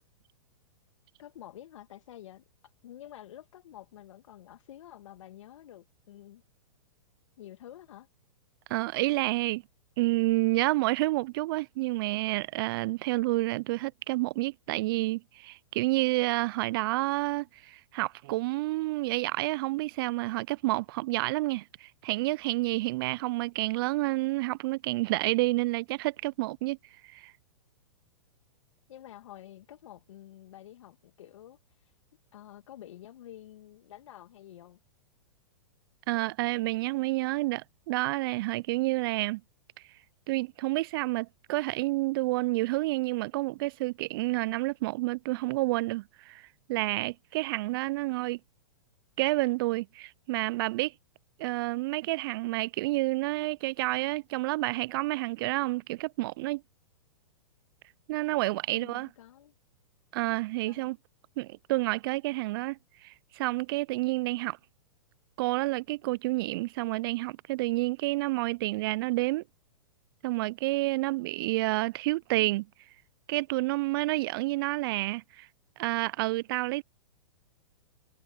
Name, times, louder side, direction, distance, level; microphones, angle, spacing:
voice 1, 1.2-2.4 2.8-6.4 7.4-8.1 28.9-31.6 32.3-34.8 58.7-59.5 60.6-60.9, left 12 dB, 60° left, 2.5 m, -49 dB
voice 2, 8.7-9.6 10.0-26.8 27.0-27.3 36.1-39.4 40.3-48.4 49.2-50.9 51.4-56.6 58.1-59.1 60.1-61.0 61.4-64.6 65.4-69.4 70.2-72.7 73.3-75.5 75.8-76.8, right 20 dB, 40° right, 0.4 m, -29 dB
hypercardioid pair, 115°, 17 cm